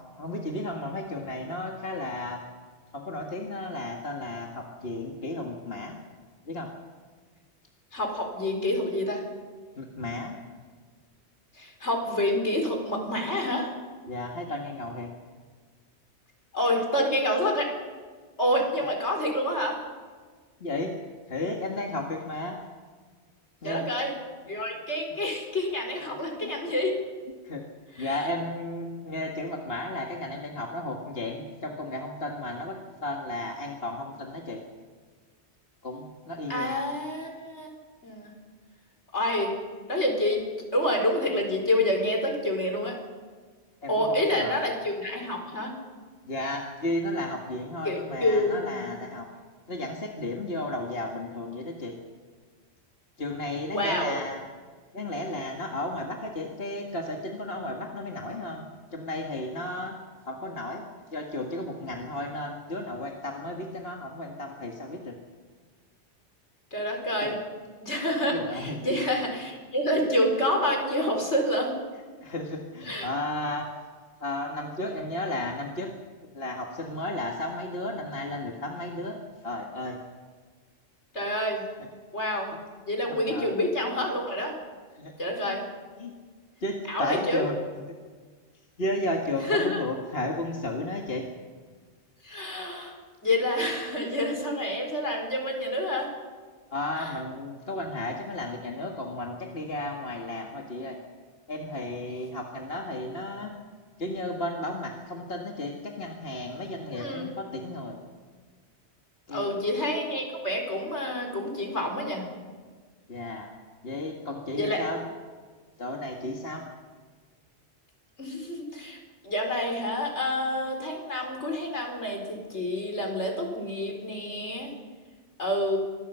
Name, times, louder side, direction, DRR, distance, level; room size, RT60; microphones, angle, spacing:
voice 1, 0.2-2.4 2.9-6.0 6.5-6.7 9.8-10.4 14.1-15.1 20.6-21.0 21.3-22.6 23.6-23.9 26.4-26.6 27.4-27.6 28.0-34.6 35.8-36.7 43.8-44.6 46.3-49.3 49.7-52.0 53.2-54.5 54.9-58.6 58.9-60.0 60.2-60.8 61.1-65.2 67.2-67.4 68.3-68.8 72.2-73.7 74.2-75.9 76.3-80.0 83.3-83.5 85.0-85.1 85.4-85.6 86.0-86.1 86.6-87.5 88.8-91.2 96.7-101.0 101.5-103.5 104.0-108.0 109.3-109.6 113.1-113.5 113.8-115.0 115.8-116.6, left 1 dB, 60° left, 1 dB, 2.2 m, -33 dB
voice 2, 7.9-9.2 11.5-13.7 16.5-17.7 18.4-19.8 23.6-24.1 24.5-27.0 27.9-28.3 36.5-37.7 38.0-38.3 39.1-39.5 39.9-40.4 40.7-43.0 43.9-45.7 47.8-48.8 53.7-54.2 66.7-67.4 67.8-71.8 72.8-73.1 81.1-81.6 82.1-82.5 82.9-84.5 85.2-85.7 86.9-87.5 89.4-89.8 92.2-92.9 93.2-96.1 97.0-97.1 106.9-107.2 109.3-112.3 114.5-114.8 118.2-119.0 119.2-124.7 125.4-125.8, left 1 dB, 80° left, 2 dB, 4.8 m, -28 dB
26.5 x 21.0 x 5.8 m, 1.5 s
omnidirectional pair, 1.2 m